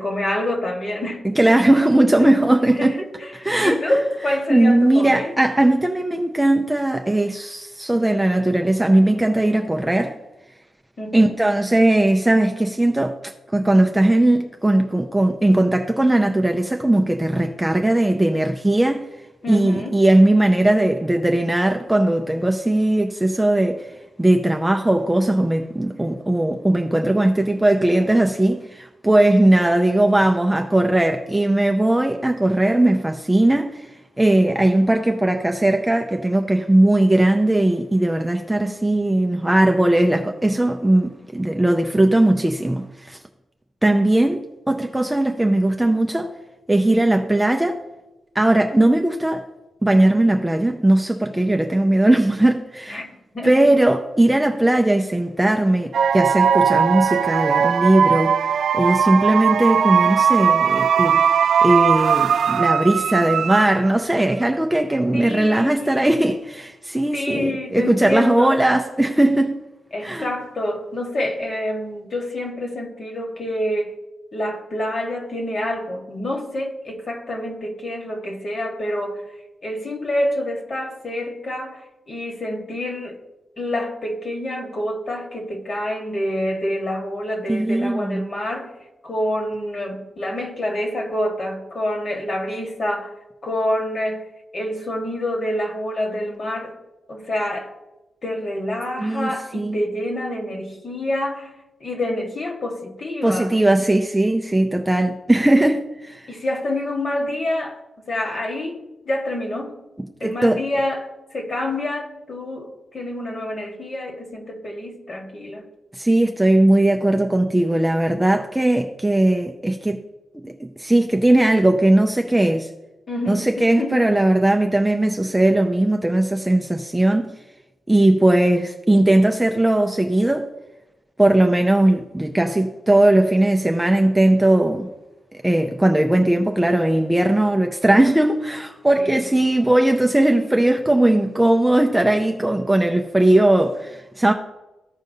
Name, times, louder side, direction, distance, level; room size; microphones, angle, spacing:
voice 1, 0.0-1.4 2.2-2.4 2.7-5.4 11.0-11.3 19.4-20.0 46.9-47.1 52.9-53.7 65.1-66.1 67.1-68.6 69.9-74.0 74.3-79.2 79.6-83.2 83.6-88.7 89.0-93.1 93.4-94.3 94.5-96.8 97.1-97.7 98.2-101.5 101.8-103.6 106.3-108.8 109.0-109.8 110.2-115.7 123.1-124.2 139.0-139.3, left 1 dB, 35° left, 1.5 m, -27 dB
voice 2, 1.4-3.0 3.4-3.8 4.5-10.2 11.1-13.2 13.5-19.0 19.5-23.9 24.2-33.9 34.2-43.2 43.8-46.3 46.7-47.8 48.4-49.4 49.8-53.0 53.4-58.3 58.7-61.2 61.6-69.6 70.0-70.3 87.5-88.3 99.0-99.8 103.2-106.2 110.2-110.6 115.9-120.0 120.4-122.7 123.3-127.3 127.9-130.5 131.2-134.9 135.4-144.3, right 1 dB, 5° right, 0.4 m, -18 dB
sound 1, 55.9-64.0, right 7 dB, 70° right, 0.3 m, -19 dB
14.5 x 5.2 x 2.7 m
wide cardioid pair, 150°, 0 cm